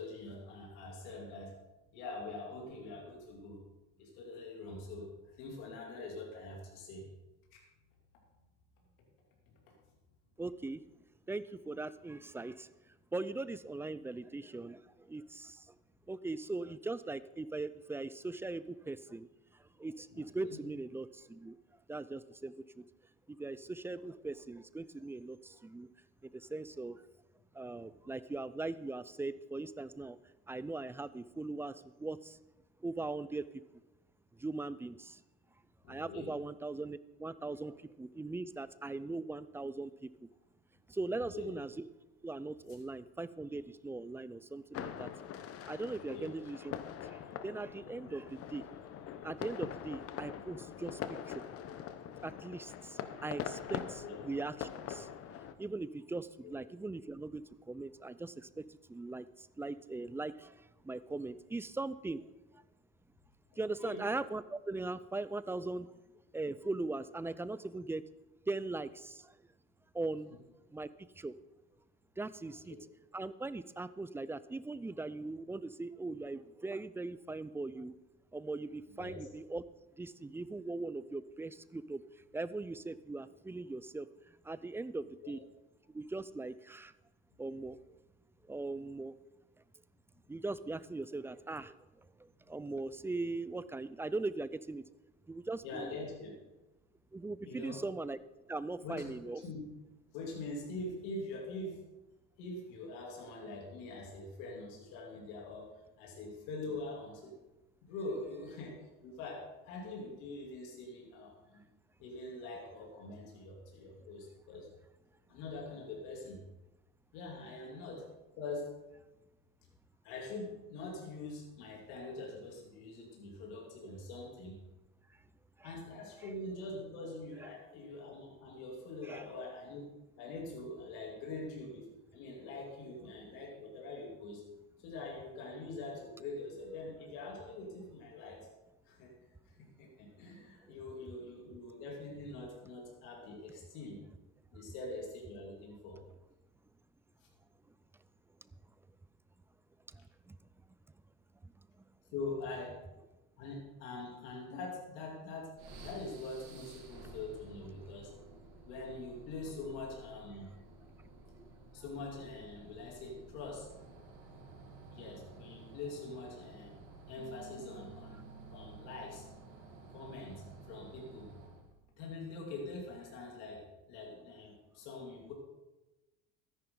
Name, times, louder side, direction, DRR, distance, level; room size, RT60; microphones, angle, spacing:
voice 1, 0.0-1.5 1.9-3.6 4.0-5.1 5.4-7.1 7.5-7.6 9.5-9.6 20.1-20.6 35.8-36.3 41.1-41.5 46.1-46.3 54.0-54.2 56.4-56.6 63.5-64.0 79.0-79.2 85.2-85.3 95.6-96.4 97.4-97.8 98.8-99.6 100.1-101.8 102.4-105.7 106.0-107.3 107.8-111.6 112.0-114.7 115.3-116.4 117.1-118.1 118.4-118.7 120.0-124.6 125.6-129.9 130.2-134.4 134.8-138.5 138.9-139.1 139.5-144.0 144.5-146.0 152.1-152.8 153.4-155.5 155.8-158.1 158.6-160.5 161.7-163.7 164.9-166.8 167.1-168.2 168.5-169.2 169.9-171.3 172.0-175.3, left 2 dB, 80° left, -1 dB, 3.0 m, -44 dB
voice 2, 10.4-10.8 11.3-12.7 13.1-15.8 16.1-19.3 19.5-21.6 21.9-22.9 23.3-25.9 26.2-27.0 27.5-30.2 30.5-32.4 32.8-33.5 34.3-35.2 35.9-40.3 40.9-41.8 42.2-45.1 45.7-46.7 47.1-48.7 49.2-51.4 52.2-55.1 55.6-62.2 63.6-65.9 66.3-68.0 68.5-69.4 69.9-70.3 70.7-70.9 71.2-71.3 72.2-72.8 73.1-78.0 78.3-79.6 79.9-82.0 82.3-85.4 85.9-86.9 87.4-88.0 88.4-89.1 90.3-91.9 92.2-94.8 95.3-96.0 97.1-98.2 98.5-99.4 125.6-125.7 126.2-126.3 127.4-127.5 129.0-129.3 140.4-140.8 144.5-144.6 149.9-150.4 151.4-151.5 151.8-151.9 161.4-161.5, right 2 dB, 10° right, 16 dB, 0.3 m, -40 dB
sound 1, 44.7-55.5, left 9 dB, 50° left, 0.9 m, -43 dB
sound 2, 155.6-171.7, right 2 dB, 75° right, 3.2 m, -53 dB
Bass guitar, 167.2-173.4, right 11 dB, 35° right, 3.0 m, -61 dB
13.5 x 10.5 x 3.9 m, 1.1 s
cardioid pair, 110°, 29 cm